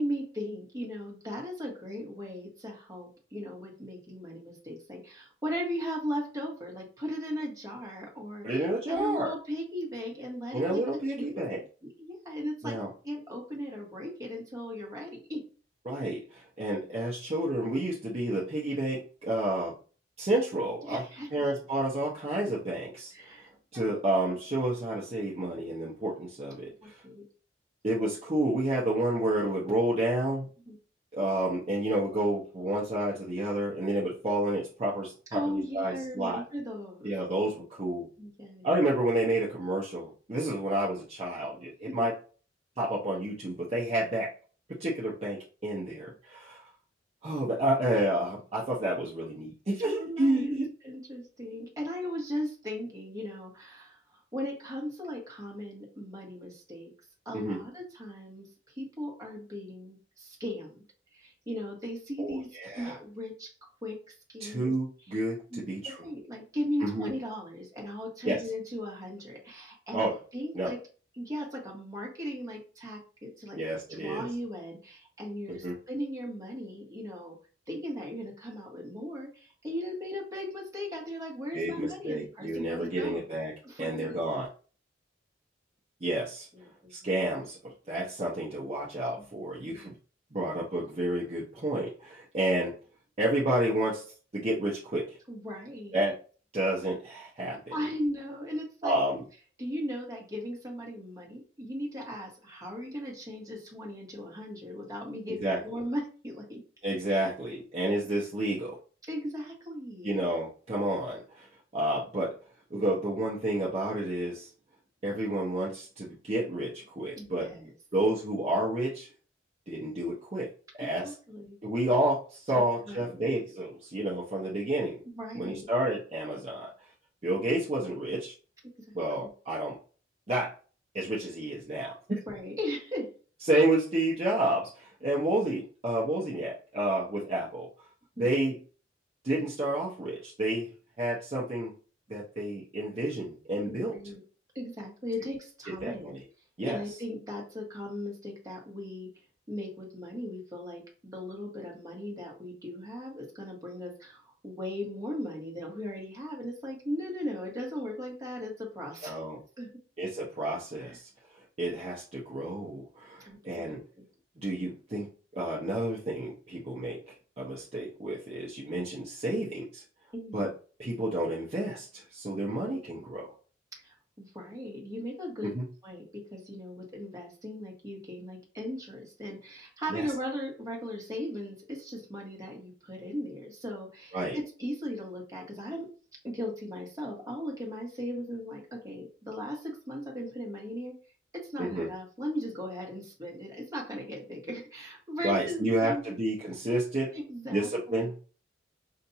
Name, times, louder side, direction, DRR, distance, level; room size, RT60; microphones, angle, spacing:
voice 1, 0.0-11.4 12.0-12.7 13.0-15.5 20.8-21.3 23.1-23.9 26.8-27.2 30.7-30.8 35.3-37.1 38.2-38.8 41.8-42.1 49.8-50.5 50.8-54.0 54.3-56.9 57.2-60.8 61.1-63.5 63.8-64.7 65.5-70.8 71.1-73.6 73.9-77.4 77.7-83.2 83.6-84.2 86.5-87.1 89.2-89.8 95.3-96.0 97.7-99.0 99.6-106.6 107.1-107.3 109.0-110.2 117.2-117.7 120.8-121.9 122.5-123.2 125.1-125.7 128.9-129.3 132.1-133.1 138.2-138.3 143.7-144.2 144.5-146.1 146.7-149.1 149.5-159.2 159.6-159.7 160.8-161.0 163.2-164.1 170.1-170.5 173.7-175.5 175.8-185.9 186.2-191.0 191.3-196.2 197.1-198.1, equal, 20° right, -2 dB, 1.3 m, -38 dB
voice 2, 8.4-9.3 10.5-11.6 12.6-12.9 15.9-19.7 20.2-21.0 21.3-23.1 23.7-26.9 27.8-30.5 31.1-36.4 37.0-38.1 38.6-42.1 42.8-44.3 44.8-46.6 47.2-50.7 57.3-57.6 62.2-62.9 64.4-65.9 66.8-67.1 68.2-68.4 69.9-70.2 70.5-70.7 73.5-74.3 75.5-75.7 81.5-83.5 83.8-84.5 86.0-86.5 86.9-89.9 90.3-92.7 93.2-94.0 94.3-95.2 95.9-96.2 96.5-97.8 98.8-99.2 105.4-105.6 106.8-108.8 110.0-111.5 111.7-112.4 112.7-114.5 115.0-117.5 117.9-119.1 119.7-120.5 120.8-121.1 121.6-125.0 125.3-126.7 127.2-128.3 128.9-129.8 130.3-130.5 130.9-132.2 133.4-137.7 138.2-138.6 139.2-140.7 141.0-141.7 142.1-143.9 145.8-146.2 146.6-146.8 159.0-159.4 160.0-161.1 161.6-163.8 164.4-167.0 167.4-169.8 170.3-170.5 170.8-173.3 175.4-175.7 179.9-180.1 184.1-184.4 191.6-191.9 195.2-197.2 197.5-198.1, right 1 dB, 35° right, -5 dB, 0.8 m, -30 dB
5.6 x 2.6 x 2.7 m, 0.38 s
head